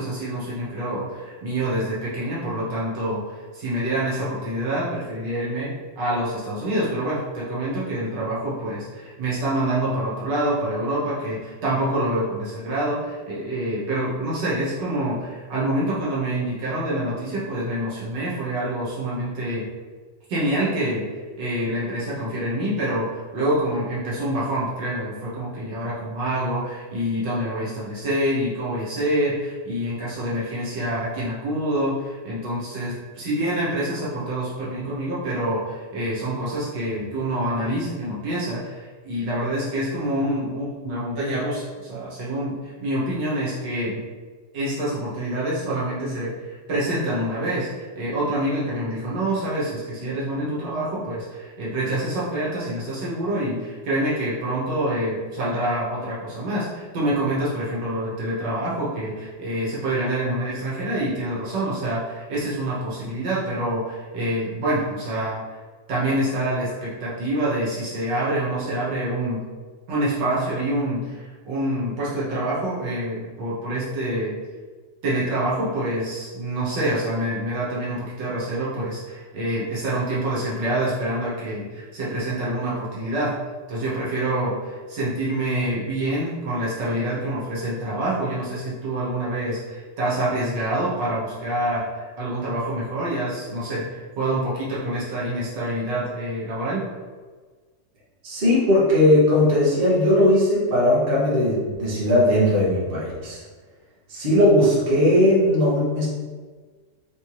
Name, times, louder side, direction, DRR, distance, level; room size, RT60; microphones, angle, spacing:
voice 1, 0.0-19.7 20.3-21.1 21.4-44.0 44.5-65.4 65.9-69.4 69.9-74.3 75.0-83.4 83.7-96.8, right 1 dB, 75° right, -7 dB, 1.8 m, -26 dB
voice 2, 98.2-103.4 104.1-106.1, left 1 dB, 35° right, -7 dB, 1.3 m, -18 dB
4.4 x 3.3 x 2.9 m, 1.5 s
omnidirectional pair, 1.9 m